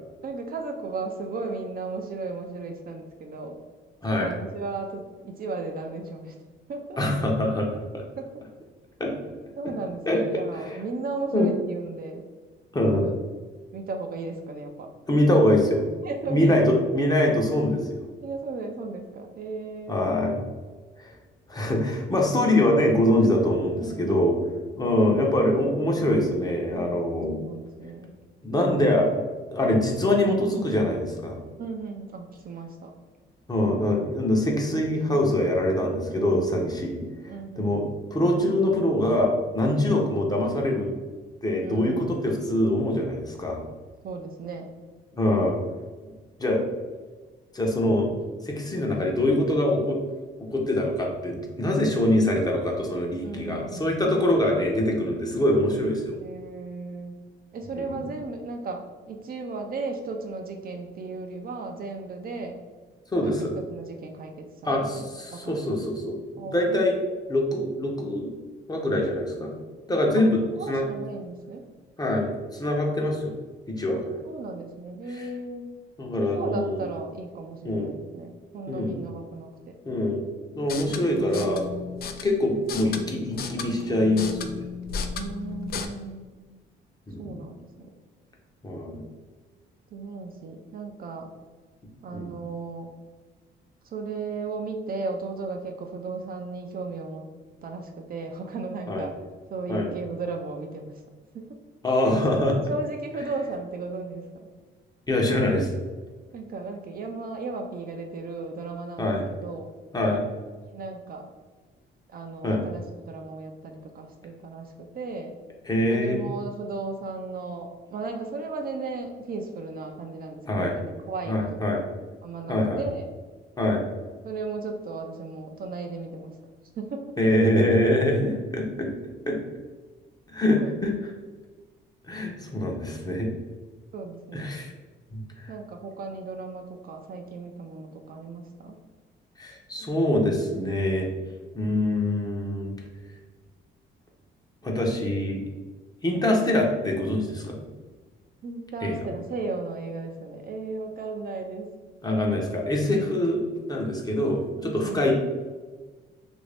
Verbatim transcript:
なんか家族はすごいみんな面白い面白い言ってたんですけど、はい。私はいちわで断念しました。そうなんですね。いや、みんな面白いって言うんで、うん。見た方がいいですかね、やっぱ。見た方がいいですよ。え、そう見ないと、見ないと損ですよ。いや、そうです、そうですか。えはい。まあ、ストーリーはね、ご存知だと思うんでー、うん、すけど、うん、やっぱりお面白いですよね。あの、そうなんですね。なんで、あれ、実話に基づくじゃないですか。うんうん、あ、聞きました。うん、だから積水ハウスがやられたんですけど、詐欺師。うん、でも、プロ中のプロが何十億も騙されるってどういうことって普通思うじゃないですか。そうですね。うん。じゃあ、じゃあその積水の中でどういうことが起こ、起こってたのかって、なぜ承認されたのかとそのうん人気が、そういったところがね、出てくるんですごい面白いですよ。うん。へーえ、それはうん。全部、なんか、いちわで一つの事件っていうよりは、全部で、なんか一そうです。つの事件解決されあ、るわけそうそうそうそう。だいたいおー、ろく、ろくわぐらいじゃないですか。だからあ、全部つな、6話しかないんですね。はい、つながってますよ。いちわから。そうなんですね。へえ。だからあいちわだったの、らいいかもしれないでうん、すね。そんなにうん、長くなくて。うん。面白いから、結構もう一気、一気見しちゃいますよね。うーん。そううん。なんですね。はい。記念誌。なんか、あうん。のそれを見て弟が結構不動産に興味を持ったらしくて、他のなんかはい。そういう系はい。のドラマを見てました。正ああ、直不動産ってご存知ですか？いや、知らないです。なんか、なんかヤマ、ヤマピーが出てるドラマなんですけはい。ど、はい。なんか、あの、はい。新しいドラマをやったりとかしてたらしくて、へそれえ。も不動産の、まあなんかそれは全然ピースフルな感じなんですけど、はい。なんか怖いはい。はい。のとかあんまなくはい。て、はい。それもちょっと私も隣で見てました。へえ。そうです。そうなんですね。そうですね。なんか他にドラマとか最近見たものとかありました？そうですね。うーん。私、インターステラーってご存知ですか？インター映画。ステラー、西洋の映画ですよね。えー、わかんないです。あ、わかんないですか？ エスエフ なんですけど、ちょっと深い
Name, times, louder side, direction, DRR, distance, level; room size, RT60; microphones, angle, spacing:
voice 1, 0.2-3.6 4.1-6.3 6.7-7.0 8.2-8.3 9.6-12.3 12.8-13.2 13.7-14.9 16.0-16.5 18.2-20.0 23.8-24.3 27.3-28.1 31.6-32.9 36.1-36.7 37.3-37.7 41.6-42.2 44.0-44.7 51.6-51.8 53.2-53.9 56.2-57.2 57.5-62.6 63.2-64.8 65.3-66.1 66.4-66.9 70.2-70.3 70.6-71.7 73.9-75.7 76.2-79.7 80.9-81.0 85.1-86.4 87.2-87.9 89.9-91.3 92.0-92.9 93.8-97.2 97.6-99.1 99.5-101.0 101.3-101.6 102.0-104.5 106.3-109.7 110.7-111.3 112.1-115.3 115.9-121.8 122.2-123.1 124.2-126.3 126.8-127.0 130.5-130.8 133.9-134.6 135.5-138.8 148.4-151.7 154.6-155.1, right 3 dB, 50° right, 4 dB, 0.4 m, -35 dB
voice 2, 7.0-8.0 9.0-9.1 10.1-10.2 10.7-10.8 11.3-11.5 12.7-13.1 15.1-15.9 16.3-18.0 19.9-20.4 21.0-21.1 21.5-24.4 24.8-27.4 28.4-31.4 33.5-37.3 37.6-37.8 38.1-40.9 41.4-43.6 45.1-45.6 46.4-46.7 47.5-48.1 48.4-50.0 50.4-56.2 57.8-57.9 63.1-63.5 64.6-66.2 66.5-67.0 67.3-68.3 68.7-69.5 69.9-70.4 70.7-70.9 72.0-73.4 73.7-74.2 75.1-75.3 76.0-76.8 77.6-77.9 78.7-79.0 79.9-80.3 80.5-81.6 82.2-84.6 87.1-87.3 88.6-89.0 92.1-92.3 98.9-99.0 99.7-99.9 101.8-102.5 105.1-105.7 109.0-109.2 109.9-110.2 112.4-112.6 115.7-116.2 120.5-120.7 121.3-121.8 122.5-122.8 123.6-123.8 127.2-128.9 129.3-129.4 130.3-131.1 132.1-133.3 134.3-134.7 135.1-135.5 139.4-141.1 141.5-142.7 144.6-145.4 146.0-147.6 148.8-149.0 152.0-153.4 153.7-155.1, left 1 dB, 20° left, 0 dB, 0.7 m, -24 dB
sound 1, 80.6-85.9, left 5 dB, 50° left, 0.4 m, -35 dB
3.0 x 2.6 x 3.3 m, 1.3 s
cardioid pair, 90°, 20 cm